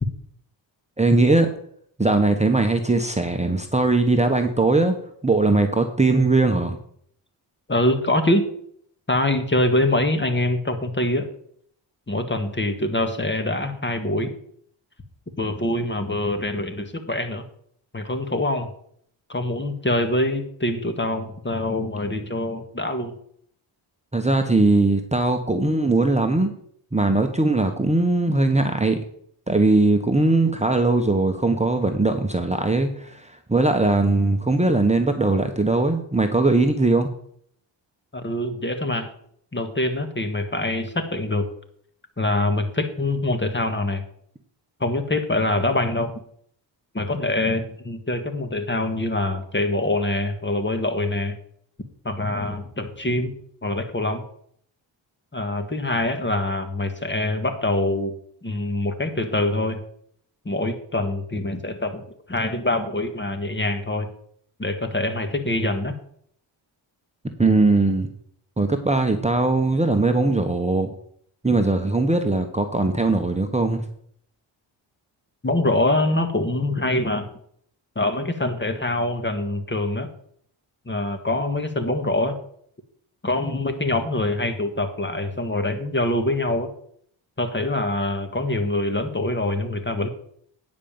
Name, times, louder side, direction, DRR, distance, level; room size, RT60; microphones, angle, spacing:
voice 1, 1.0-1.5 2.0-4.9 5.2-6.8 24.1-26.5 26.9-29.0 29.5-37.1 67.4-68.1 68.6-70.9 71.4-73.8, right 2 dB, 15° right, 5 dB, 1.1 m, -20 dB
voice 2, 7.7-8.5 9.1-11.3 12.1-14.3 15.4-17.4 17.9-18.7 19.3-23.2 38.1-39.1 39.5-41.5 42.2-44.0 44.8-46.1 46.9-51.4 52.0-53.3 53.6-54.2 55.3-58.1 58.4-59.8 60.5-64.1 64.6-65.9 75.4-77.3 78.0-80.1 80.9-82.4 83.2-86.7 87.4-90.1, left 1 dB, 20° left, 7 dB, 1.7 m, -24 dB
9.8 x 5.3 x 7.2 m, 0.64 s
cardioid pair, 65°, 49 cm